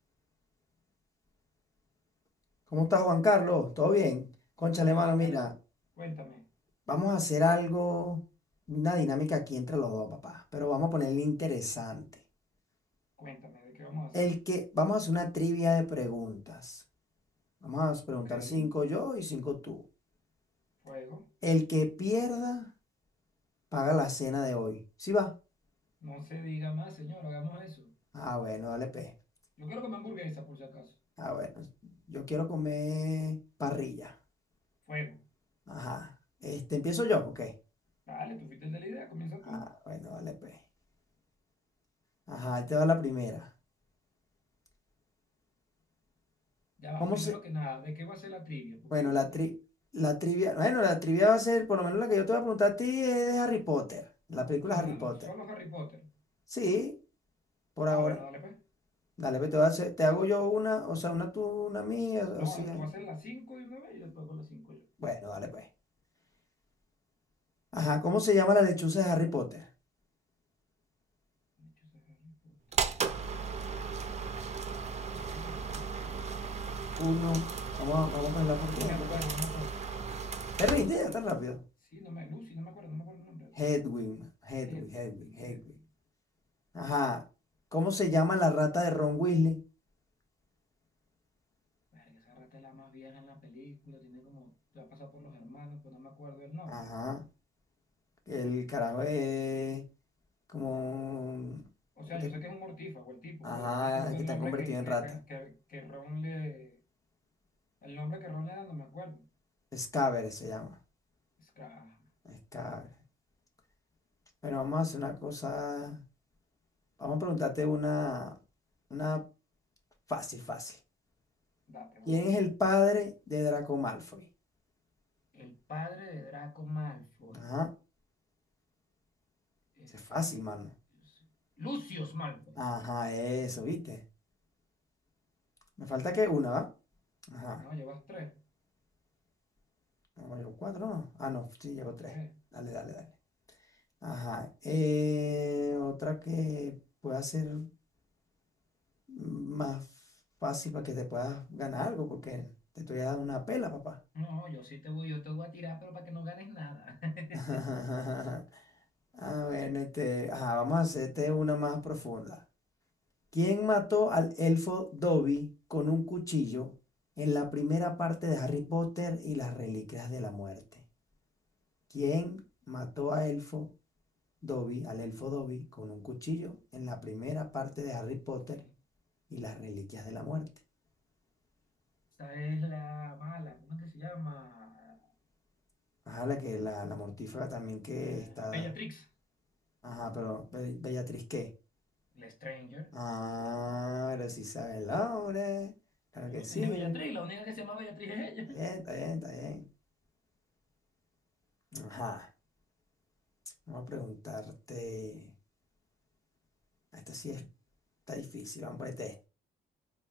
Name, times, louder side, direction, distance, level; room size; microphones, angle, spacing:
voice 1, 2.7-4.3 4.6-5.5 6.9-8.2 8.7-12.0 14.1-16.8 17.6-19.8 21.4-22.7 23.7-25.3 28.1-29.1 31.2-31.7 32.1-34.1 35.7-36.1 36.4-37.5 39.5-40.6 42.3-43.5 47.0-47.3 48.9-49.5 49.9-54.0 54.3-55.1 56.5-56.9 57.8-58.1 59.2-62.8 65.0-65.7 67.7-69.6 77.0-77.5 77.8-79.1 80.6-81.6 83.5-85.6 86.7-87.2 87.7-89.6 96.7-97.2 98.3-99.8 100.5-101.7 103.4-105.0 109.7-110.7 112.3-112.8 114.4-116.0 117.0-118.3 118.9-119.2 120.1-120.8 122.1-124.2 127.4-127.7 129.9-130.7 132.6-134.0 135.8-136.7 137.3-137.6 140.2-142.1 142.6-143.0 144.0-146.7 147.0-147.7 149.1-149.8 150.4-152.5 152.9-154.0 157.5-158.4 159.1-162.4 163.3-166.7 167.2-170.6 171.9-172.4 172.7-173.7 174.4-178.6 179.3-180.4 186.1-188.6 189.8-191.5 192.9-195.7 196.1-197.0 198.6-199.6 201.7-202.3 203.7-205.2 206.9-207.4 208.1-209.3, left 3 dB, 15° left, 1.1 m, -31 dB
voice 2, 4.8-5.4 6.0-6.4 13.2-14.3 18.1-18.7 20.8-21.3 26.0-27.9 29.6-30.9 34.9-35.2 38.1-39.7 46.8-49.5 54.6-56.1 57.9-58.6 62.3-64.9 71.6-73.2 75.1-77.3 78.7-79.8 80.8-81.1 81.9-83.9 84.7-85.8 91.9-96.9 102.0-106.8 107.8-109.2 111.4-112.1 112.7-112.9 121.7-122.4 125.3-127.5 129.8-130.5 130.9-131.2 131.6-132.6 137.6-138.3 141.8-142.3 154.1-157.7 178.5-178.7 182.2-185.1 188.0-189.1 192.1-192.9 196.2-198.6, left 2 dB, 45° left, 1.3 m, -42 dB
sound 1, 72.7-81.4, right 5 dB, 35° right, 0.5 m, -36 dB
4.3 x 2.2 x 3.4 m
cardioid pair, 90°, 20 cm